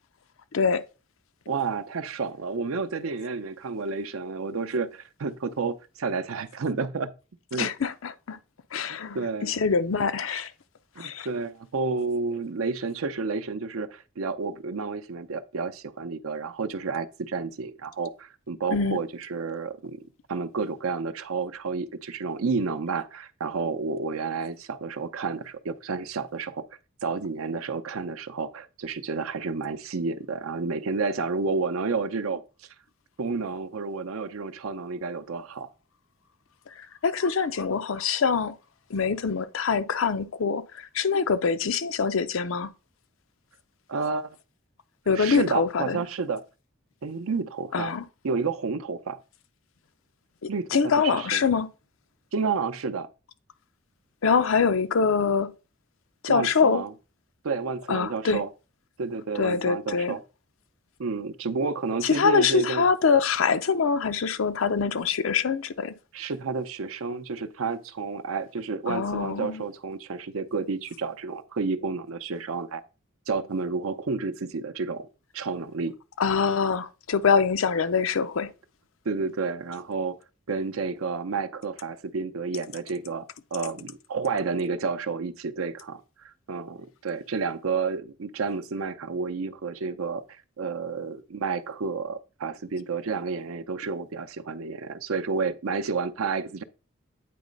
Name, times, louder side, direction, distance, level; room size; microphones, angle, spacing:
voice 1, 1.5-7.1 7.5-7.7 9.1-9.6 11.0-20.0 20.3-26.6 27.0-32.4 33.2-35.7 43.9-44.4 45.1-46.4 47.0-47.9 48.2-49.2 50.5-50.7 51.0-51.4 52.3-53.1 56.3-56.9 57.4-58.5 59.0-60.2 61.0-62.9 66.1-72.8 73.3-75.1 75.3-75.9 79.0-80.2 80.5-96.6, right 4 dB, 90° right, 0.6 m, -30 dB
voice 2, 7.6-8.4 8.7-10.5 11.0-11.3 18.7-19.0 36.8-38.6 38.9-42.7 45.1-46.0 47.7-48.0 50.4-51.7 54.2-55.5 56.2-56.8 57.9-58.4 59.3-60.2 62.0-65.9 68.9-69.6 76.2-78.5, left 5 dB, 75° left, 0.6 m, -24 dB
8.5 x 3.1 x 5.1 m
head